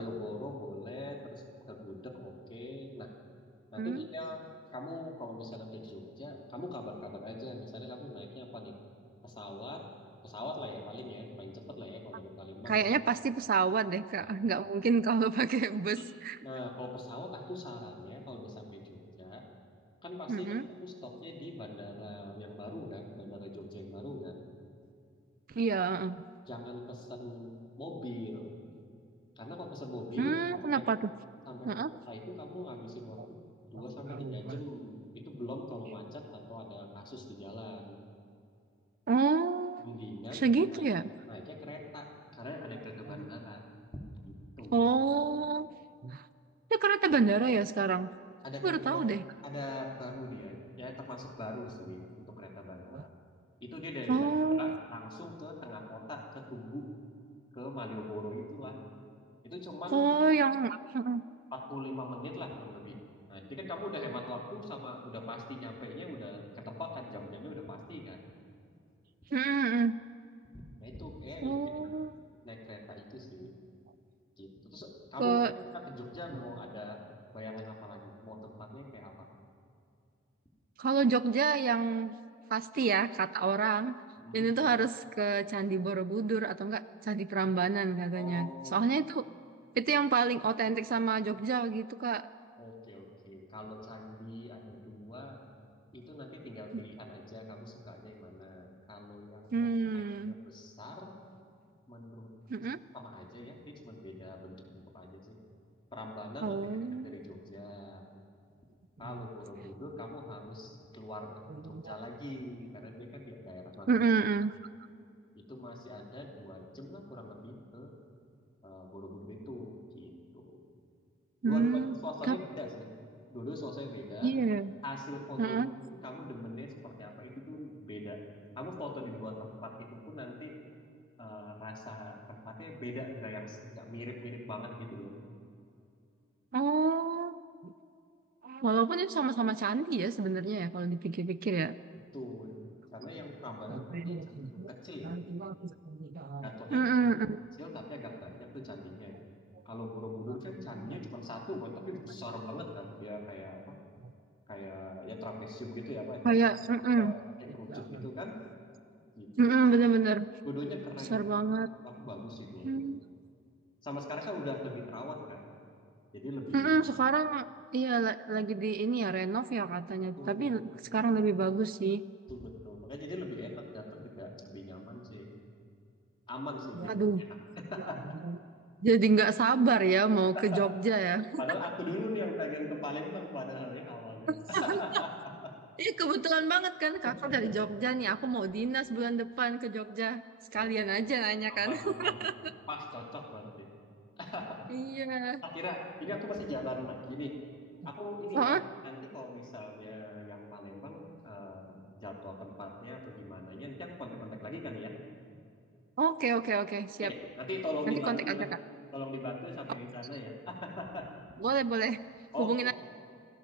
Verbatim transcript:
Malioboro boleh, terus ke gudeg oke. Nah, nanti Hmm? kayaknya kamu kalau misalnya ke Jogja, kamu kabar-kabar aja. Misalnya kamu naiknya apa nih? Pesawat, pesawat lah ya paling ya, paling cepet lah ya kalau dari Palembang. Kayaknya pasti pesawat deh, Kak. Nggak mungkin kalau pakai bus. Nah, kalau pesawat aku sarannya kalau udah sampai Jogja, kan pasti kan Mm-mm. kamu stopnya di bandara yang baru kan, bandara Jogja yang baru kan. Iya. Heeh. Jangan pesen mobil, karena kalau pesen mobil Hmm, sampai kenapa tuh? sampai Heeh. Jakarta itu kamu ngabisin waktu dua sampai tiga jam. Itu belum kalau macet atau ada kasus di jalan. Oh, Mendingan kamu segitu naik ya? naiknya kereta karena ada kereta bandara gitu. Oh, ada kereta bandara ya sekarang? Ada Aku baru kereta tahu bandara, deh. ada baru dia, ya termasuk baru sih untuk kereta bandara. Itu dia dari bandara Oh, langsung ke tengah kota, ke Tugu, ke Malioboro itulah. Itu cuman oh yang heeh. empat puluh lima menit lah kurang lebih. Nah, jadi kan kamu udah hemat waktu sama udah pasti nyampainya udah ketebak kan jam-jamnya udah pasti kan. Mm-mm. Nah itu kayak lebih enak Oh, naik kereta itu sih. Gitu. Terus kamu ke kira-kira ke Jogja mau ada bayangan apa lagi? Mau tempatnya kayak apa? kalau Jogja yang pasti ya kata orang ini Hmm. tuh harus ke Candi Borobudur atau enggak Candi Prambanan katanya. Oh, Soalnya itu itu yang paling otentik sama Jogja gitu, Kak. oke oke. Kalau candi ada dua, itu nanti tinggal pilihan aja kamu sukanya yang mana. Kalau yang kompleknya Hmm. besar, menurutku Mm-mm. sebenarnya sama aja ya. Dia cuma beda bentuk-bentuk aja sih. Prambanan lebih dekat Oh. dari Jogja. Kalau Borobudur kamu harus keluar Jogja lagi karena dia kan di daerah Magelang. Mm-mm. Itu masih ada dua jam lah kurang lebih ke eh, Borobudur itu gitu. Dua-duanya Hmm. suasananya Kak, beda sih. Dua-duanya suasananya beda. iya. Hasil fotonya Mm-mm. pun kamu demennya seperti apa itu tuh beda. Kamu foto di dua tempat itu pun nanti eh, rasa tempatnya beda, nggak yang nggak mirip-mirip banget gitu loh. Oh, walaupun itu sama-sama candi ya sebenarnya ya kalau dipikir-pikir ya. Betul. Karena yang Prambanan pun dia cenderung kecil ya. Gatonya Mm-mm. kecil tapi agak banyak tuh candinya. Kalau Borobudur kan candinya cuma satu kan, tapi besar banget kan. Dia kayak apa? Kayak ya trapesium gitu ya, apa? Kayak mm-mm. Ya kerucut gitu kan, gitu. Mm-mm, bener-bener Dua-duanya keren, besar banget. menurut aku bagus sih dua-duanya. Hmm. Sama sekarang kan udah lebih terawat kan, jadi lebih Mm-mm, sekarang iya la- lagi di ini ya renov ya katanya. Tapi betul, sekarang lebih bagus sih. betul betul. Makanya jadi lebih enak datang juga lebih nyaman sih, aman sih lebih Aduh, enak. jadi nggak sabar ya mau ke Jogja ya. Padahal aku dulu nih yang pengen ke Palembang padahal ya awalnya. Iya kebetulan banget kan kakak dari Jogja nih. Aku mau dinas bulan depan ke Jogja. Oh, Sekalian aja nanya kan. aman aman, pas cocok berarti. Iya. Akhirnya ini aku masih jalan lagi nih. Aku ini ya, Hah? nanti kalau misalnya yang Palembang eh, jadwal tempatnya atau gimana ya, nanti aku kontak-kontak lagi kan ya. Oke oke oke Oke siap. deh, nanti tolong Nanti dibantu kontak ya, aja kak. tolong dibantu sampai di sana ya. Boleh boleh. Hubungin Oke,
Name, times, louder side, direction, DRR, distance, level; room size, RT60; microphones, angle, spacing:
voice 1, 0.0-3.1 3.7-8.7 9.2-9.8 10.2-12.8 14.5-14.6 16.0-16.1 16.4-19.4 20.0-24.5 26.5-28.5 29.4-30.8 31.5-31.8 32.1-33.2 33.6-38.0 39.8-40.5 40.7-40.9 41.3-43.6 44.3-44.8 48.4-49.0 49.4-53.1 53.6-56.9 57.5-58.8 59.4-60.0 61.5-63.0 63.3-68.2 70.8-71.9 72.4-73.5 74.4-75.4 75.9-77.0 77.3-79.3 84.2-84.5 88.1-88.7 92.6-95.4 95.9-101.1 101.9-102.3 102.6-102.7 102.9-105.4 105.9-106.7 107.0-108.0 109.0-114.0 115.3-117.9 118.6-120.6 121.4-121.7 122.0-122.9 123.3-124.3 124.8-125.6 126.0-128.2 128.5-130.5 131.2-135.1 142.1-145.2 146.4-147.1 147.6-149.1 149.6-153.8 154.5-156.3 157.0-157.2 157.5-158.3 159.2-159.6 160.4-161.3 161.8-162.8 163.8-165.4 166.1-166.7 170.2-170.6 172.3-175.3 176.3-177.2 177.6-178.2 180.3-180.7 181.4-185.2 185.4-185.5 187.0-187.5 190.5-191.1 191.5-193.7 194.2-194.7 195.4-197.3 197.8-198.6 198.8-205.0 207.4-208.5 208.9-211.1 212.3-212.7, left 1 dB, 25° left, 1 dB, 3.0 m, -42 dB
voice 2, 12.7-16.0 16.2-16.4 20.3-20.6 25.6-26.2 30.2-31.1 31.6-31.9 33.2-33.3 34.1-34.6 39.1-40.0 40.3-41.1 43.1-43.2 44.7-45.7 46.0-46.3 46.7-48.1 48.6-49.2 52.9-53.0 54.1-54.8 59.9-61.2 69.3-69.9 71.4-72.1 75.2-75.5 80.8-82.1 82.5-83.9 84.3-89.2 89.8-92.3 96.7-96.8 99.5-100.3 102.5-102.8 106.4-107.1 111.7-111.9 113.9-114.5 121.4-122.0 122.3-122.4 124.2-124.7 125.4-125.7 136.5-137.4 137.6-137.7 138.4-141.7 143.7-144.7 145.0-147.4 150.9-151.0 156.2-157.1 157.7-158.0 159.4-160.3 161.1-161.7 162.6-163.0 166.5-167.4 167.7-170.6 170.9-172.0 176.8-177.2 177.8-177.9 178.2-178.4 178.8-181.4 184.3-184.8 185.8-190.2 190.5-192.3 194.7-195.4 198.3-198.6 206.0-207.1 207.9-208.5 211.4-212.0 212.4-212.7, right 5 dB, 45° right, 16 dB, 0.4 m, -29 dB
26.5 x 17.5 x 7.6 m, 2.4 s
head